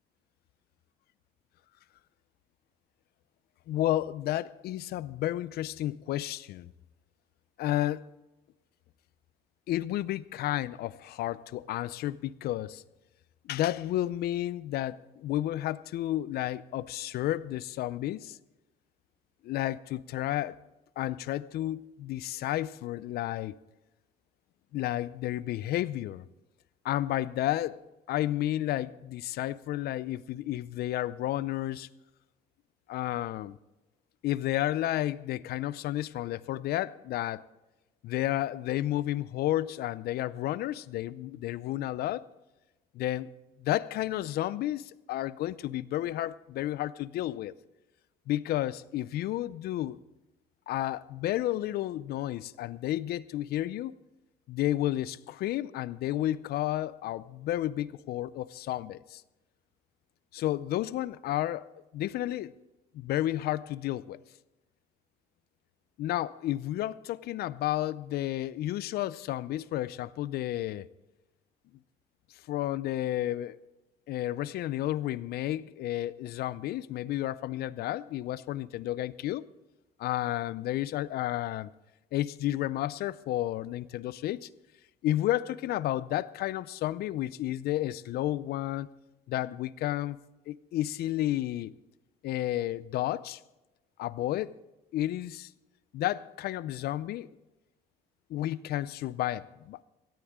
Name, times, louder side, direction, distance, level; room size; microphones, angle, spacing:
voice 1, 3.7-6.7 7.6-8.1 9.7-12.8 13.5-18.4 19.4-20.6 21.0-23.6 24.7-26.3 26.8-27.8 28.1-31.9 32.9-33.6 34.2-37.4 38.0-42.3 42.9-47.5 48.3-50.0 50.7-53.9 54.5-59.2 60.3-62.5 62.9-64.2 66.0-70.9 72.5-73.6 74.1-79.5 80.0-81.7 82.1-84.5 85.0-88.9 89.3-90.2 90.5-91.7 92.2-93.4 94.0-94.6 94.9-95.5 95.9-97.3 98.3-99.8, left 14 dB, 70° left, 0.5 m, -31 dB
17.0 x 15.0 x 3.7 m
cardioid pair, 110°, 17 cm